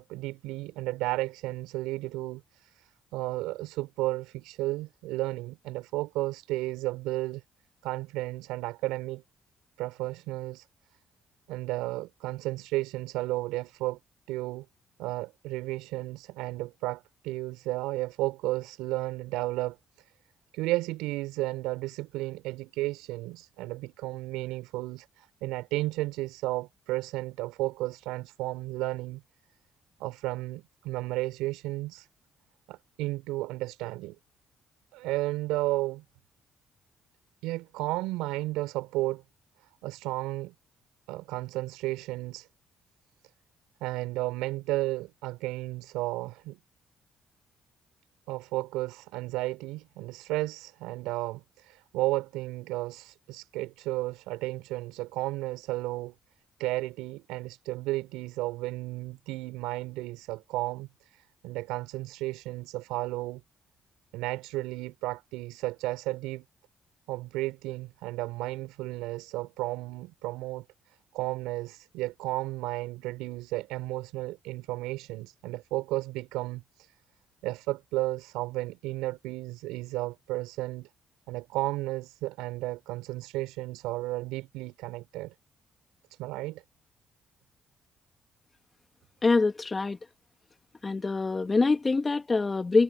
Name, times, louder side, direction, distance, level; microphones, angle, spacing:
voice 1, 0.0-7.4 7.8-9.2 9.8-10.7 11.5-14.0 14.3-14.6 15.0-19.8 20.5-29.2 30.0-32.1 32.7-34.2 34.9-36.0 37.4-39.2 39.8-40.5 41.1-42.5 43.8-46.6 48.3-56.2 56.6-63.4 64.1-66.4 67.1-70.7 71.1-76.9 77.4-80.9 81.3-85.3 86.1-86.6, right 19 dB, 85° right, 6.4 m, -33 dB
voice 2, 89.2-90.0 90.8-92.8, left 3 dB, 30° left, 3.2 m, -25 dB
supercardioid pair, 60°, 0 cm